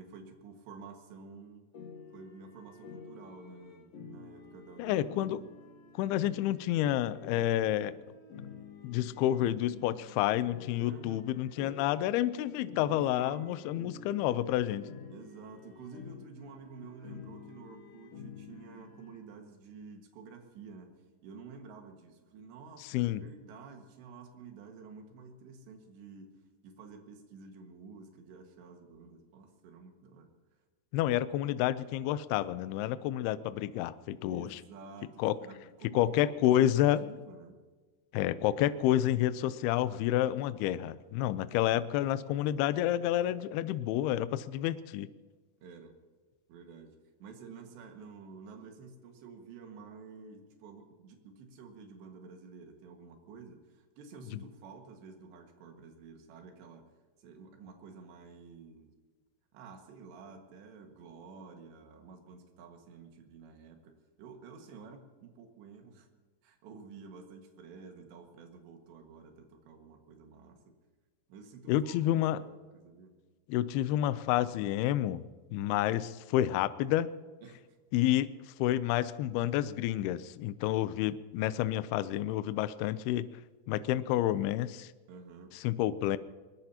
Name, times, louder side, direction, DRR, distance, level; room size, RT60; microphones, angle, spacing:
voice 1, 0.0-1.7 2.1-5.4 10.8-11.3 12.9-13.7 15.1-20.9 21.2-26.3 26.6-30.3 34.3-37.6 41.6-41.7 45.6-45.9 46.5-56.8 57.2-58.9 59.5-66.1 66.4-70.7 71.3-73.2 77.4-77.6 85.1-85.6, right 5 dB, 80° right, 3 dB, 3.9 m, -51 dB
sound 1, 1.7-19.2, left 5 dB, 65° left, 1.6 m, -50 dB
voice 2, 4.8-5.4 6.0-7.9 8.8-14.9 22.9-23.2 30.9-34.5 35.2-35.4 35.9-37.1 38.1-45.1 71.7-72.4 73.5-75.2 75.5-77.1 77.9-78.3 78.6-83.3 83.7-84.9 85.6-86.2, left 13 dB, 80° left, 14 dB, 2.3 m, -29 dB
23.5 x 20.5 x 2.9 m, 1.3 s
omnidirectional pair, 5.0 m